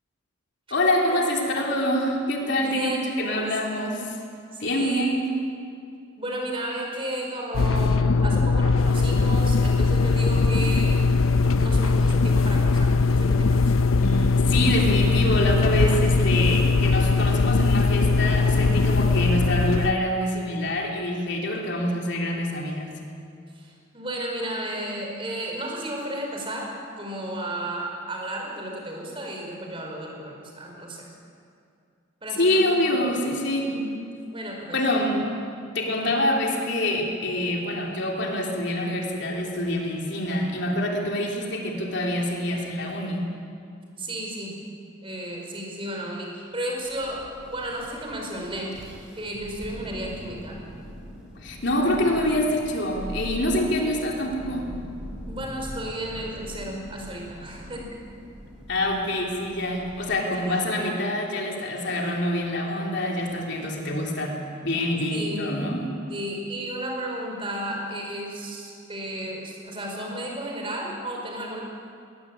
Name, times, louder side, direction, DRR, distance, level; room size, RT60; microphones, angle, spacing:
voice 1, 0.7-4.2 4.6-5.3 14.5-23.0 32.3-33.7 34.7-35.3 35.7-43.3 51.4-54.7 58.7-64.4 64.6-65.8, left 1 dB, 55° left, 0 dB, 3.3 m, -26 dB
voice 2, 2.6-3.5 4.5-5.1 6.2-11.0 11.4-13.7 23.5-31.1 32.2-32.8 33.0-33.1 33.6-34.0 34.3-34.8 44.0-44.5 45.0-47.2 47.5-50.6 55.3-58.0 60.4-60.7 65.1-65.5 66.1-71.6, right 1 dB, 25° right, 0 dB, 4.8 m, -33 dB
sound 1, 7.5-19.9, left 3 dB, 80° left, 0.7 m, -20 dB
sound 2, 14.0-17.9, right 1 dB, 40° left, 5.6 m, -37 dB
Thunder, 46.8-60.5, equal, 5° right, 4.4 m, -41 dB
21.0 x 19.0 x 8.6 m, 2.4 s
head